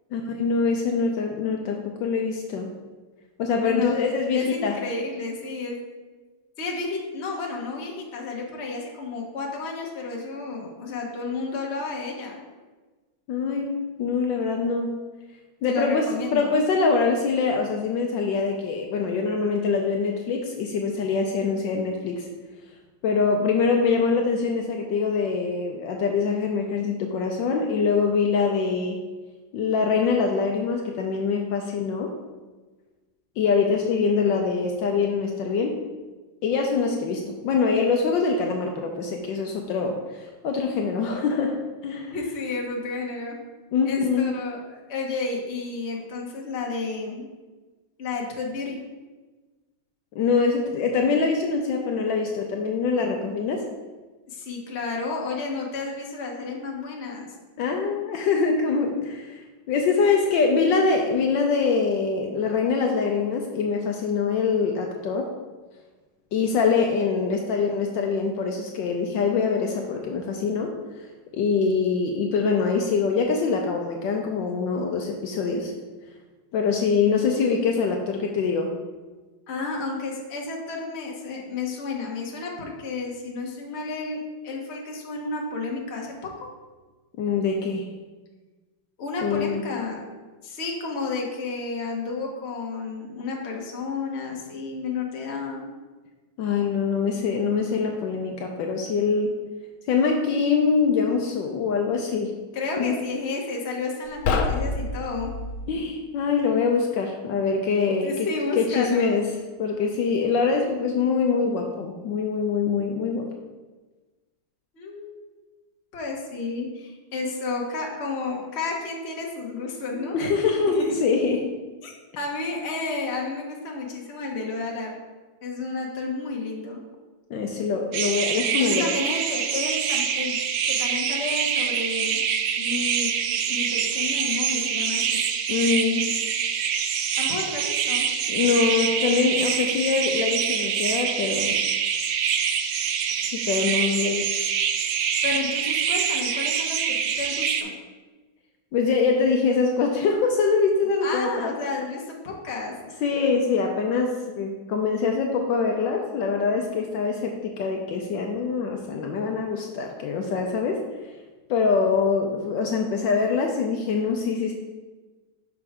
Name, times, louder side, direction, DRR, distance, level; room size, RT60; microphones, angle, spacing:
voice 1, 0.1-2.7 3.4-4.8 13.3-14.9 15.6-16.1 16.3-22.3 23.0-29.0 29.5-32.1 33.4-35.8 36.4-41.5 41.8-42.1 43.7-44.3 50.1-53.6 57.6-59.4 59.7-65.3 66.3-70.7 71.3-75.7 76.5-78.7 87.2-87.9 89.2-89.6 96.4-99.3 99.9-102.3 102.8-103.0 105.7-108.3 108.6-109.2 109.6-113.3 120.1-121.5 127.3-128.9 135.5-136.0 138.3-141.6 143.2-144.3 148.7-151.5 153.0-160.8 161.5-164.5, left 5 dB, 70° left, 2 dB, 1.2 m, -24 dB
voice 2, 4.3-5.8 6.6-12.4 15.6-16.6 42.1-43.4 43.9-47.3 48.0-48.8 54.3-57.3 60.0-60.3 79.5-86.2 89.0-90.0 90.4-95.7 102.5-105.3 108.0-109.2 114.7-115.2 115.9-120.9 121.8-125.0 125.4-126.8 128.6-130.4 130.7-132.2 132.6-133.1 133.4-135.2 137.2-138.0 145.2-147.8 151.0-152.8, left 3 dB, 40° left, 0 dB, 1.0 m, -31 dB
sound 1, 104.1-105.7, left 4 dB, 90° left, 1.4 m, -27 dB
sound 2, 127.9-147.6, right 7 dB, 75° right, 1.0 m, -25 dB
6.0 x 4.3 x 4.8 m, 1.3 s
omnidirectional pair, 2.2 m